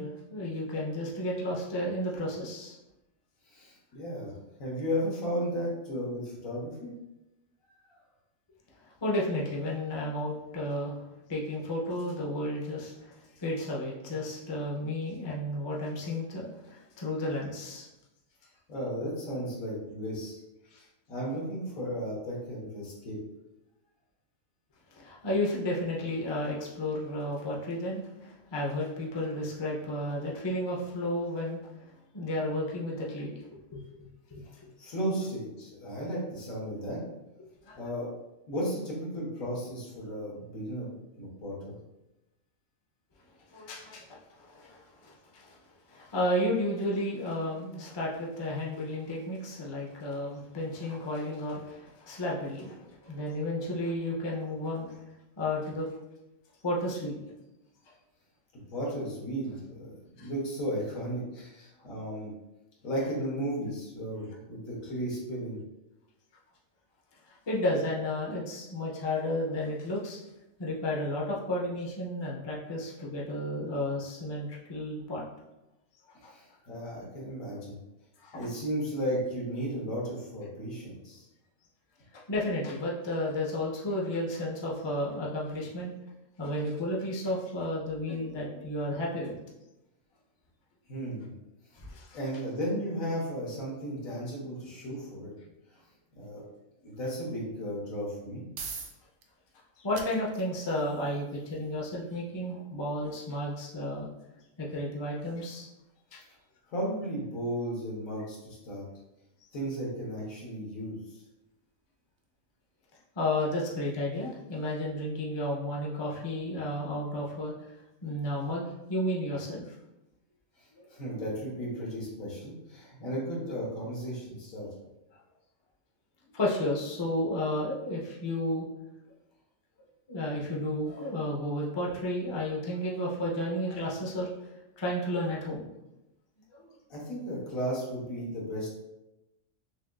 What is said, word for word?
You can just get lost uh, in the process. Yeah. Have you ever found that uh, with photography? Oh, definitely. When I'm out uh, taking photos, the world just fades away. Just uh, me and what I'm seeing th- through the lens. Oh, that sounds like bliss. I'm looking for a that kind of escape. Uh, you should definitely uh, explore uh, pottery then. I've heard people describe uh, that feeling of flow when they are working with the clay. Flow state. I like the sound of that. Uh, what's the typical process for a beginner potter? Uh, you'd usually um, start with the hand building techniques like uh, pinching, coiling, or slab building. Then eventually you can move on uh, to the potter's wheel. The potter's wheel uh, looks so iconic, um, like in the movies uh, with the clay spinning. It does, and uh, it's much harder than it looks. Required a lot of coordination and practice to get a, uh symmetrical pot. Uh, I can imagine. It seems like you need a lot of uh, patience. Definitely, but uh, there's also a real sense of uh, accomplishment uh, when you pull a piece of uh, the wheel that you are happy with. Hmm. And then you have uh, something tangible to show for it. Uh, that's a big uh, draw for me. What kind of things uh, are you picturing yourself making? Balls, mugs, uh, decorative items? Probably bowls and mugs to start, things I can actually use. Uh, that's a great idea. Imagine drinking your morning coffee uh, out of a mm, a mug you made yourself. That would be pretty special and a good uh, conversation starter. For sure. So, uh, if you uh, if you do uh, go with pottery, are you thinking of uh, joining a classes or trying to learn at home? I think a class would be the best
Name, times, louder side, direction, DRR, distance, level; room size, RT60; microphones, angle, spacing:
voice 1, 0.0-2.8 9.0-11.0 11.3-12.9 13.4-17.9 20.7-20.8 24.9-31.6 32.1-33.3 33.7-34.4 37.6-37.8 43.5-44.0 44.4-45.6 45.9-55.0 55.4-55.9 56.6-57.2 60.2-60.3 67.5-70.2 70.6-75.2 78.2-78.5 82.1-85.9 86.4-89.4 91.7-92.2 99.8-104.1 104.6-105.7 106.1-106.2 113.2-117.5 118.0-119.7 120.7-120.8 126.3-128.7 130.1-134.3 134.8-135.6 136.5-136.6, left 1 dB, 30° left, -4 dB, 0.6 m, -32 dB
voice 2, 3.5-4.3 4.6-6.9 18.7-20.4 20.7-20.8 21.1-23.2 34.8-37.1 37.7-38.1 38.5-40.9 41.2-41.7 58.7-62.3 62.8-65.6 76.2-77.8 78.3-81.2 90.9-91.3 92.1-95.3 95.7-95.8 96.2-96.4 96.8-98.4 106.7-108.8 109.5-111.2 121.0-124.7 136.9-138.7, equal, 85° left, -4 dB, 1.6 m, -34 dB
sound 1, 98.3-112.9, right 5 dB, 70° right, 0.9 m, -51 dB
6.3 x 2.5 x 2.3 m, 0.94 s
omnidirectional pair, 1.4 m